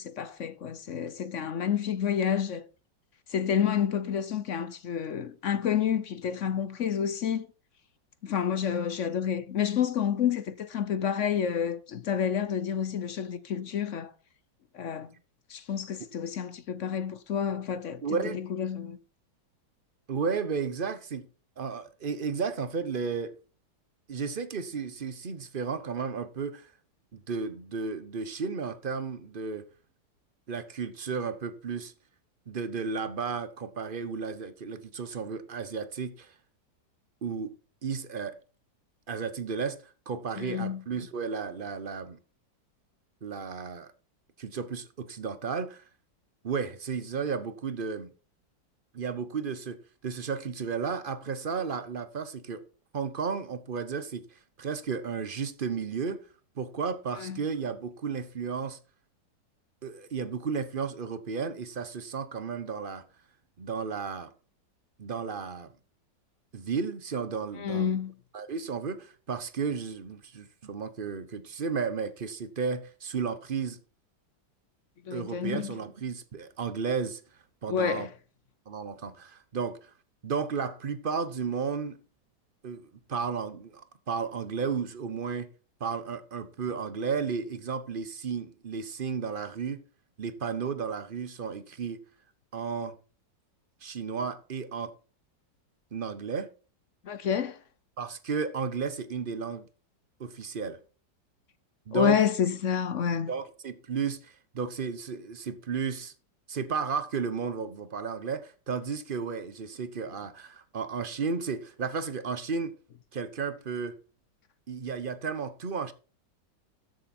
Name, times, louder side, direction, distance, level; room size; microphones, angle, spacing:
voice 1, 0.0-2.6 3.3-7.5 8.2-14.1 14.7-15.1 15.5-19.0 40.4-40.8 57.1-57.4 67.6-68.2 75.1-75.7 77.7-78.1 97.0-97.6 101.9-103.3, left 8 dB, 55° left, 0.8 m, -29 dB
voice 2, 18.0-18.4 20.1-21.3 21.6-23.4 24.1-26.7 27.1-29.7 30.5-31.9 32.5-36.3 37.2-37.5 37.8-38.4 39.1-42.2 43.2-43.9 44.4-45.8 46.4-48.1 48.9-52.6 52.9-54.2 54.6-56.2 56.6-58.8 59.8-63.0 63.6-64.3 65.0-65.7 66.5-68.0 68.3-73.8 75.1-77.2 77.6-78.1 78.7-79.9 80.2-82.0 82.6-85.5 85.8-89.8 90.2-92.0 92.5-92.9 93.8-94.9 95.9-96.5 98.0-99.7 100.2-100.8 101.9-102.2 103.3-106.1 106.5-112.7 113.1-113.9 114.7-115.9, right 5 dB, 45° right, 0.7 m, -33 dB
13.0 x 7.8 x 4.3 m
omnidirectional pair, 2.0 m